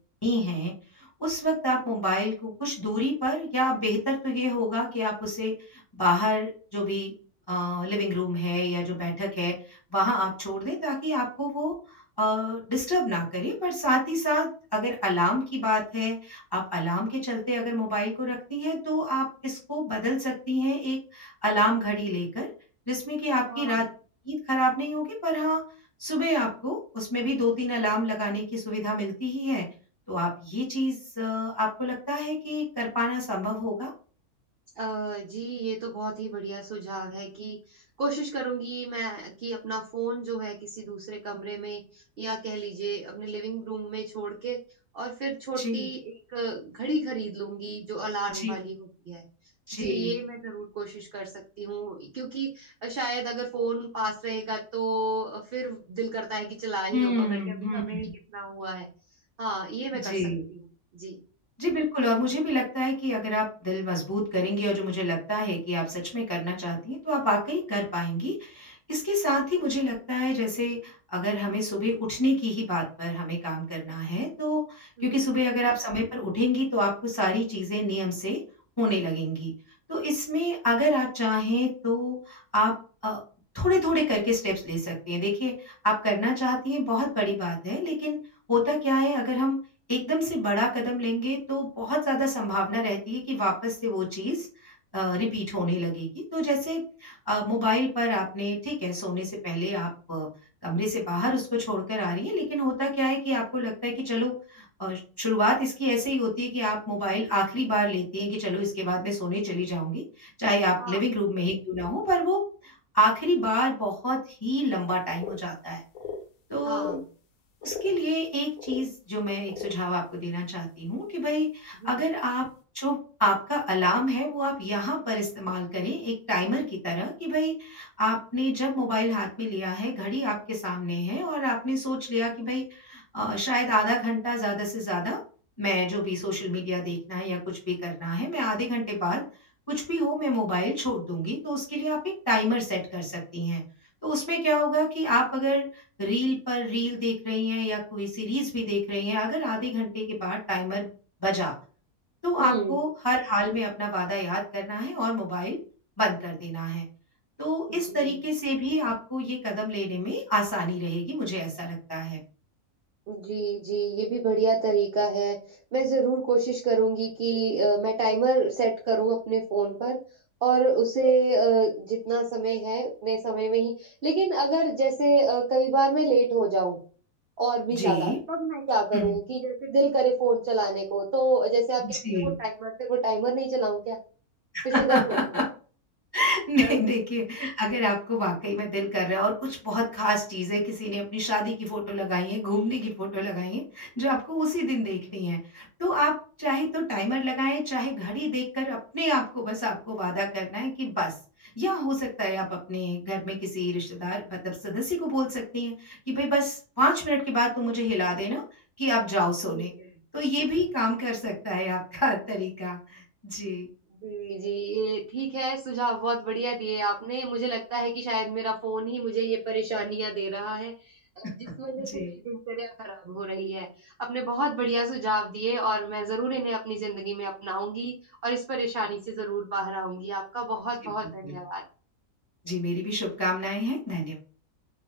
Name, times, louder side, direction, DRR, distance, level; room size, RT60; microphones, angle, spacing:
voice 1, 0.2-0.7 1.0-7.1 7.5-22.5 22.9-23.9 24.2-25.6 26.0-29.6 30.1-33.9 45.6-45.9 48.3-48.5 49.7-50.2 56.9-58.0 59.9-60.4 61.6-78.4 78.8-79.5 79.9-82.7 83.0-83.2 83.5-88.2 88.5-89.6 89.9-100.3 100.6-115.8 116.5-117.0 117.6-122.5 122.7-135.2 135.6-139.2 139.7-142.0 142.3-143.6 144.0-150.9 151.2-151.5 152.2-155.6 156.0-156.8 157.4-162.2 177.8-178.2 178.9-179.1 181.8-182.3 184.5-185.4 186.1-201.1 201.4-208.4 208.8-209.7 210.1-213.7 221.9-222.1 231.2-231.3 232.4-234.2, left 1 dB, 20° left, -3 dB, 0.7 m, -28 dB
voice 2, 34.8-44.6 44.9-49.2 49.7-58.1 58.3-58.9 59.4-60.6 60.9-61.2 75.0-75.2 110.8-111.0 116.6-117.0 121.8-122.0 152.4-152.8 157.7-158.2 163.1-170.0 170.4-176.8 177.4-184.0 184.6-185.1 186.6-186.8 209.6-209.9 213.9-221.9 222.2-227.9 228.2-231.6, right 3 dB, 70° right, 2 dB, 0.5 m, -28 dB
sound 1, 115.1-115.4 115.7-116.2 116.8-117.0 117.6-117.9 118.6-118.9 119.5-119.7 121.0-121.1 122.4-122.5, left 6 dB, 75° left, 1.0 m, -36 dB
2.4 x 2.3 x 3.1 m, 0.38 s
omnidirectional pair, 1.5 m